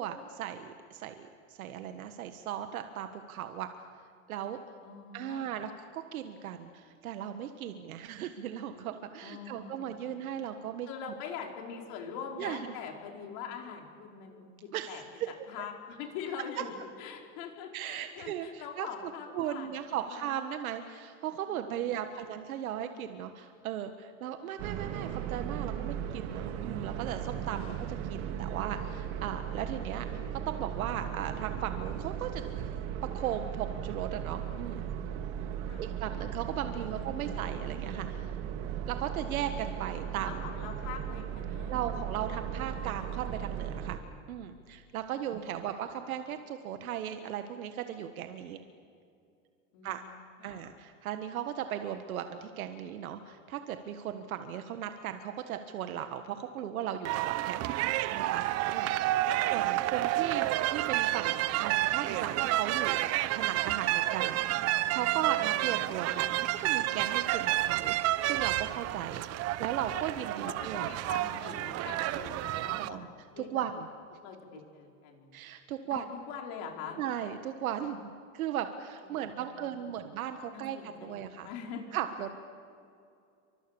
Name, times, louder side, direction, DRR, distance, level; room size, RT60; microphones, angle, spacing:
voice 1, 0.0-3.7 4.3-4.6 5.1-10.9 12.4-12.7 14.7-15.0 17.7-30.0 30.5-32.4 33.1-34.8 35.8-38.3 38.9-40.3 41.7-44.0 44.3-48.6 49.8-50.0 50.4-67.9 68.3-70.9 72.8-73.1 73.4-73.9 75.3-76.0 77.0-81.5 81.9-82.4, right 10 dB, 80° right, 8 dB, 1.5 m, -37 dB
voice 2, 4.8-5.5 9.2-10.2 10.9-15.0 15.5-20.3 21.5-22.3 27.4-27.7 35.7-35.9 36.6-37.4 40.2-41.8 45.2-45.4 49.7-50.6 59.2-59.5 70.5-73.7 74.2-75.4 75.9-77.0 79.1-80.0 80.5-81.9, left 7 dB, 55° left, 1 dB, 5.2 m, -44 dB
Estacio del Nort - Barcelona, 24.6-44.0, right 9 dB, 55° right, 2.3 m, -37 dB
sound 1, 57.1-72.9, right 15 dB, 35° right, 0.8 m, -30 dB
28.0 x 25.0 x 7.0 m, 2.4 s
supercardioid pair, 120°, 42 cm